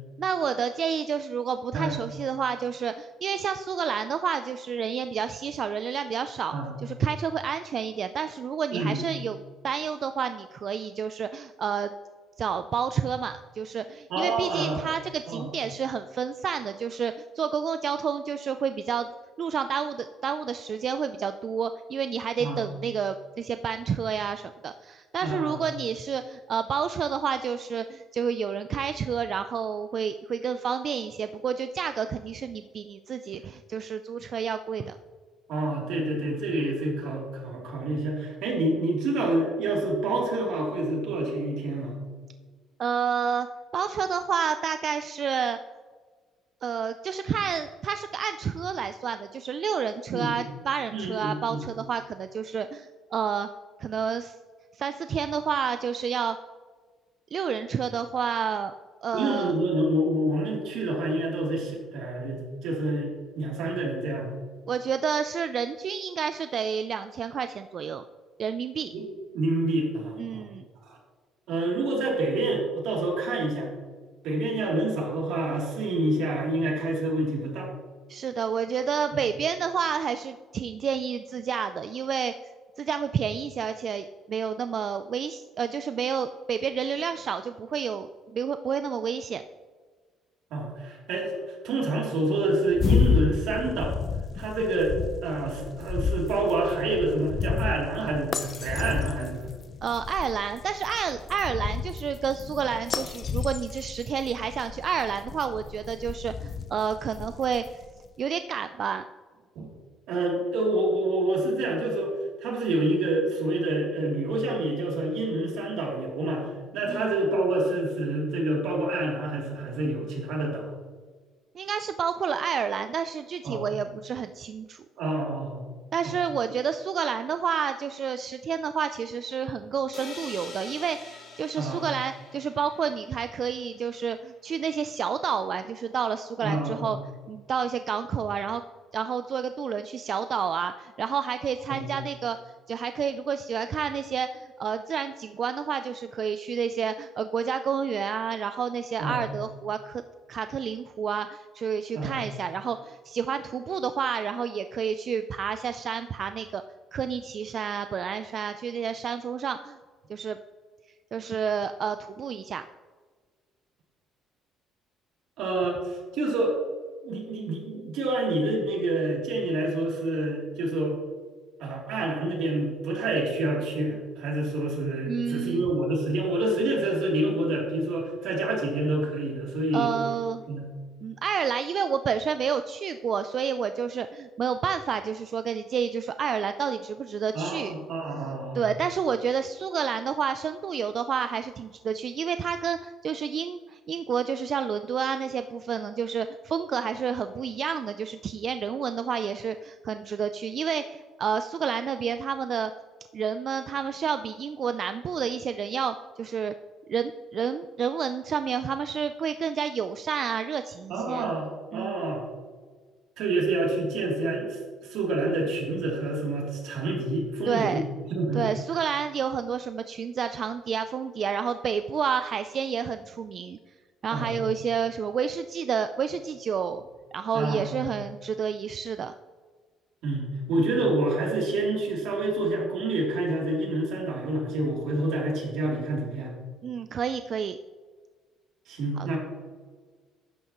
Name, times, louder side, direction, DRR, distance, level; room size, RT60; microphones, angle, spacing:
voice 1, 0.2-6.5 6.8-9.4 9.6-11.9 12.4-19.1 19.4-35.0 42.8-43.5 43.7-45.6 46.6-53.5 53.8-54.3 54.8-56.4 57.3-58.7 59.0-59.5 64.7-68.0 68.4-68.9 70.2-70.6 78.1-82.3 82.8-89.4 99.8-107.8 108.2-109.0 116.9-117.1 121.5-124.8 125.9-137.0 137.3-138.6 138.9-142.4 142.7-150.0 150.3-156.6 156.9-159.8 160.1-160.4 161.1-162.6 175.1-175.6 179.7-180.4 181.0-187.7 188.5-202.7 203.1-206.5 206.9-211.3 211.7-212.0 217.5-217.8 218.3-223.6 224.0-226.8 227.1-229.1 236.6-237.6, right 7 dB, 45° right, 9 dB, 0.3 m, -30 dB
voice 2, 8.7-9.0 14.1-14.9 15.3-15.5 22.4-22.6 25.2-25.6 35.5-41.9 50.1-50.3 50.9-51.6 59.1-64.3 68.9-69.0 69.3-70.5 70.8-71.0 71.5-73.7 74.2-77.7 79.1-79.2 90.5-94.0 94.3-94.9 95.2-99.5 109.5-109.7 110.1-112.1 112.4-120.7 123.4-123.7 125.0-125.6 126.0-126.2 131.6-131.8 136.4-137.0 141.7-141.9 149.0-149.2 151.9-152.2 165.4-166.5 167.0-170.9 171.6-179.9 180.5-180.7 187.3-188.6 210.9-212.2 213.2-217.8 218.1-218.5 224.1-224.4 227.3-227.8 230.0-236.3 238.7-239.2, right 2 dB, 80° right, -2 dB, 2.9 m, -28 dB
sound 1, 92.7-107.9, left 5 dB, 35° left, 0.5 m, -30 dB
sound 2, 129.9-133.7, left 4 dB, 55° left, 2.1 m, -45 dB
12.0 x 9.2 x 3.0 m, 1.5 s
cardioid pair, 140°, 0 cm